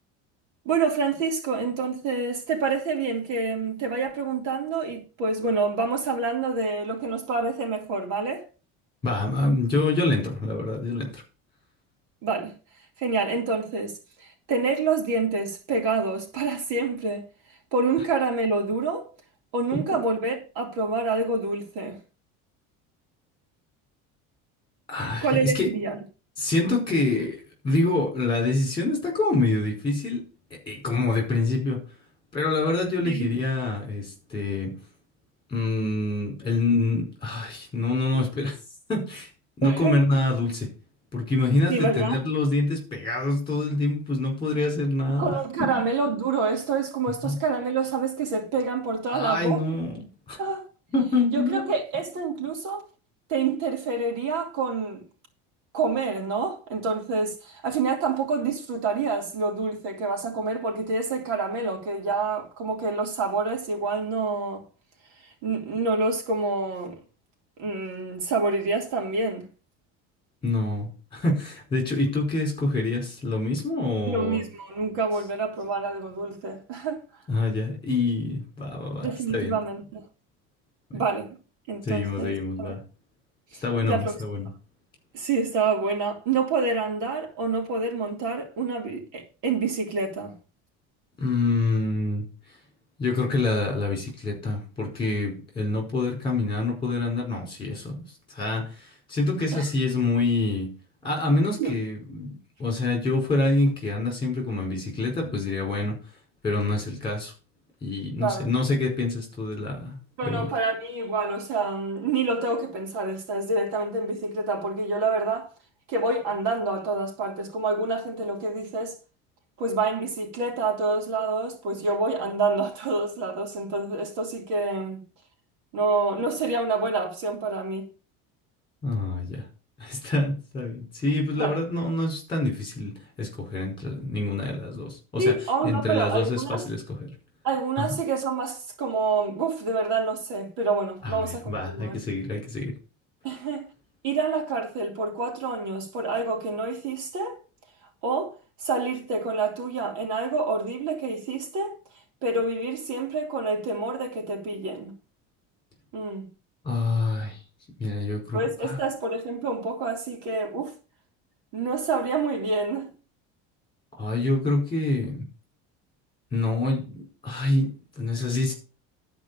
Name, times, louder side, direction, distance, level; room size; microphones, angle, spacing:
voice 1, 0.7-8.5 12.2-12.5 13.0-17.3 17.7-19.1 19.5-22.0 25.2-26.0 33.0-33.3 39.6-40.0 41.7-42.2 45.2-49.6 50.4-50.7 51.3-52.9 53.3-55.0 55.7-64.6 65.4-67.0 67.6-69.4 74.1-77.0 79.0-80.0 80.9-81.3 81.7-82.7 83.5-84.2 85.1-90.3 99.5-99.7 101.6-101.8 108.2-108.5 110.2-115.5 115.9-119.0 119.6-125.0 125.7-127.9 131.4-131.6 135.2-136.6 137.4-142.0 143.2-143.7 144.0-147.4 148.0-148.3 148.6-151.8 152.2-154.9 155.9-156.3 158.3-160.7 161.5-162.9, right 4 dB, 65° right, 3.5 m, -27 dB
voice 2, 9.0-11.2 19.7-19.8 24.9-25.7 26.4-30.3 30.7-31.8 32.3-34.7 35.5-38.6 38.9-39.3 39.6-40.7 41.1-45.7 47.2-47.4 49.1-50.4 50.9-51.7 70.4-74.4 77.3-79.5 80.9-81.0 81.8-82.8 83.6-84.5 91.2-92.3 93.0-100.7 101.0-106.0 106.4-107.3 107.8-110.0 110.2-110.5 123.6-123.7 128.8-129.5 129.8-135.3 135.6-137.1 137.8-137.9 141.0-142.7 156.6-157.4 157.8-158.9 163.9-165.3 166.3-168.5, left 2 dB, 15° left, 4.9 m, -26 dB
12.5 x 5.3 x 6.9 m
cardioid pair, 170°, 31 cm